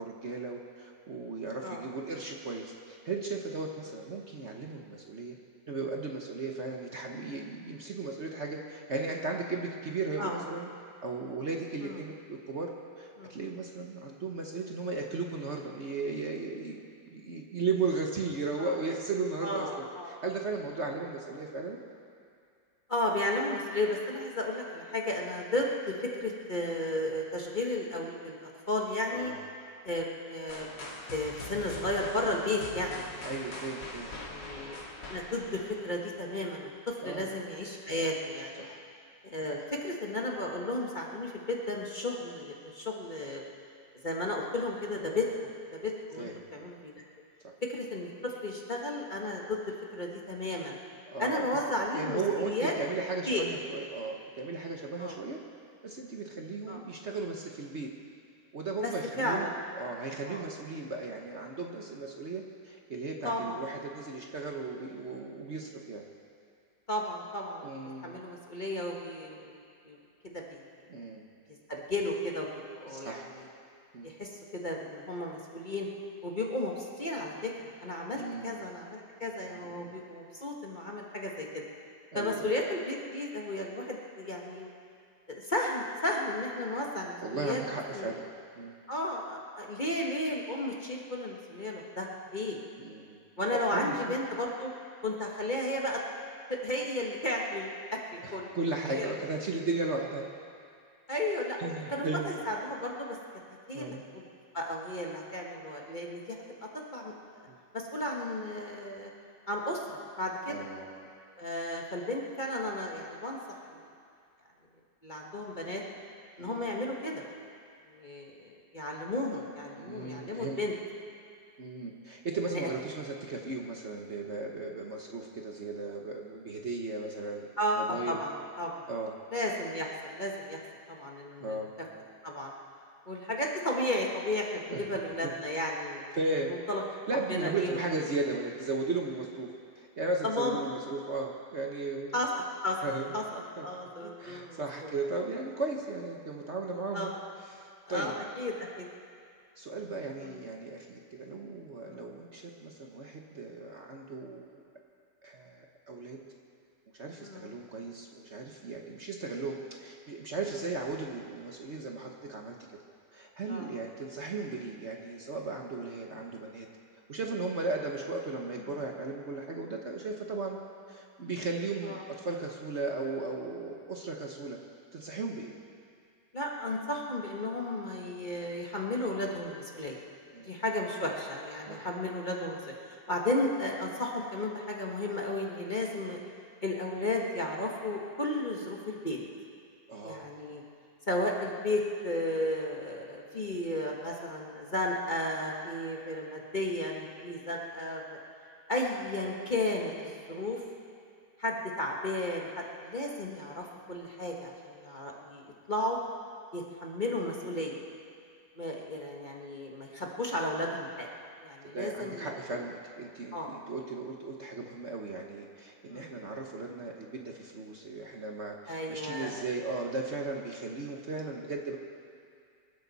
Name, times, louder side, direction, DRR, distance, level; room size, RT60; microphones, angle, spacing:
voice 1, 0.0-5.3 5.7-10.7 11.0-12.7 13.0-16.8 17.1-21.8 29.1-29.5 33.2-34.3 37.0-37.3 38.6-38.8 45.0-45.2 46.2-46.4 47.4-47.5 51.1-51.4 51.9-55.4 55.8-57.9 58.5-59.5 59.7-66.0 67.6-68.2 70.9-71.2 72.9-73.3 73.9-74.1 78.1-78.5 79.4-79.9 82.1-82.5 87.2-88.2 88.6-88.7 92.8-93.2 93.5-94.1 98.2-100.3 101.6-102.3 103.7-104.1 107.5-107.6 110.5-111.1 116.4-116.8 119.8-120.6 121.6-127.5 127.8-128.2 128.9-129.1 131.4-131.7 134.7-134.8 136.2-136.5 137.1-139.5 139.8-142.1 142.8-143.1 143.6-143.7 144.0-147.1 147.5-148.1 149.6-154.6 155.2-156.2 157.0-162.5 163.1-166.7 167.1-170.6 170.9-174.6 174.9-175.5 180.3-180.5 181.7-181.9 186.0-186.1 189.9-190.3 211.7-221.8, right 3 dB, 45° right, 1 dB, 1.3 m, -36 dB
voice 2, 19.4-20.1 22.9-28.4 28.7-29.3 29.8-30.7 31.1-33.5 34.3-34.8 35.1-38.7 39.2-43.5 44.0-45.3 45.7-47.0 47.7-49.6 49.9-50.8 51.2-52.7 53.2-53.4 55.0-55.1 56.7-56.8 58.8-58.9 59.2-59.5 60.3-60.4 63.2-63.6 66.9-67.7 68.0-69.6 69.8-70.0 70.2-70.6 71.7-73.5 74.0-75.9 76.2-77.5 77.8-81.6 82.1-84.7 85.3-88.1 88.9-92.6 93.4-94.7 95.0-96.0 96.5-98.5 98.8-99.1 101.1-103.2 103.7-104.2 104.5-106.4 106.7-107.1 107.7-109.1 109.5-110.6 111.4-113.4 113.7-113.8 115.0-115.8 116.4-117.2 117.9-120.7 122.5-122.7 127.6-128.9 129.3-130.6 130.9-131.6 132.2-132.5 133.1-136.2 136.5-136.8 137.3-137.8 140.2-140.6 142.1-142.3 142.6-142.8 143.1-144.9 146.9-147.2 147.9-148.9 150.2-150.4 151.8-152.1 157.2-157.5 163.5-163.8 168.6-168.7 171.8-172.1 176.3-180.0 180.4-186.2 186.6-189.2 190.0-190.6 191.1-198.2 198.7-200.6 201.4-205.4 205.7-206.0 206.5-207.8 208.5-211.1 211.4-212.3 213.3-213.5 215.9-216.1 218.7-219.4, left 1 dB, 30° left, -1 dB, 1.3 m, -34 dB
sound 1, 30.5-36.4, left 2 dB, 85° left, 2.8 m, -43 dB
25.0 x 13.0 x 4.1 m, 2.3 s
omnidirectional pair, 1.9 m